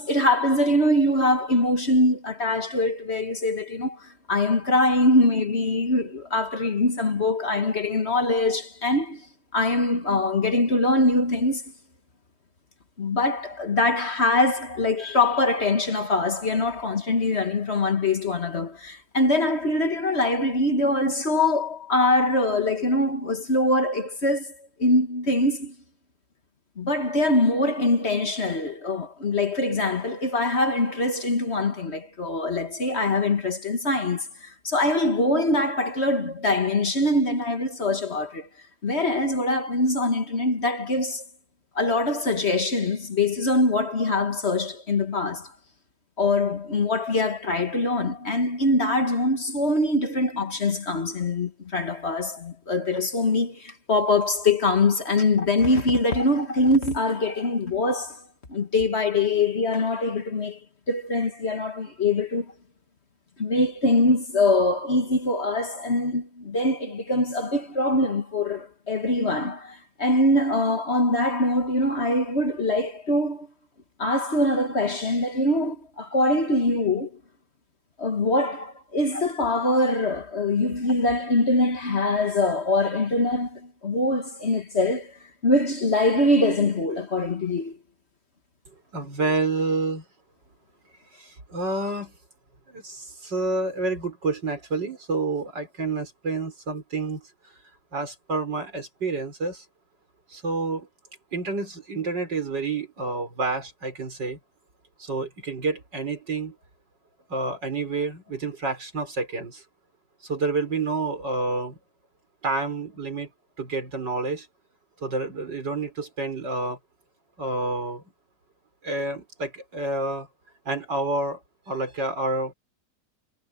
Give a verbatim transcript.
it happens that you know you have emotion attached to it, where you say that you know I am crying maybe after reading some book, I am getting knowledge, and I am uh, getting to learn new things. But that has like proper attention of ours, we are not constantly running from one place to another. And then I feel that you know library, they also are uh, like you know slower access in things, but they are more intentional. Uh, like for example, if I have interest into one thing, like uh, let's say I have interest in science, so I will go in that particular dimension and then I will search about it. Whereas what happens on internet, that gives a lot of suggestions basis on what we have searched in the past or what we have tried to learn, and in that zone so many different options comes in front of us. Uh, there are so many pop-ups they comes, and then we feel that you know things are getting worse day by day. We are not able to make difference, we are not able to make things uh, easy for us, and then it becomes a big problem for everyone. And uh, on that note, you know I would like to ask you another question, that you know according to you, uh, what is the power uh, you feel that internet has, uh, or internet holds in itself, which library doesn't hold according to you? Uh, well, uh, it's uh, a very good question actually. So I can explain some things as per my experiences. So internet is, internet is very uh, vast, I can say. So you can get anything uh, anywhere within fraction of seconds. So there will be no uh, time limit to get the knowledge. So there you don't need to spend uh, uh, uh, like uh, an hour or like a, or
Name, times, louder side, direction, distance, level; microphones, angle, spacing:
voice 1, 0.0-9.3 9.5-11.6 13.0-24.5 24.8-25.7 26.8-38.5 38.8-41.2 41.8-45.5 46.2-58.2 58.5-60.6 60.9-62.5 63.4-73.5 74.0-77.1 78.0-85.2 85.4-87.8, left 2 dB, 40° left, 1.8 m, -23 dB
voice 2, 88.9-90.0 91.1-92.1 92.7-97.3 97.9-99.6 100.3-100.9 101.3-104.4 105.0-106.6 107.3-109.6 110.2-111.8 112.4-113.3 113.6-114.5 115.0-116.8 117.4-118.0 118.8-120.3 120.7-121.4 121.7-122.5, right 3 dB, 90° right, 6.2 m, -29 dB
omnidirectional pair, 1.9 m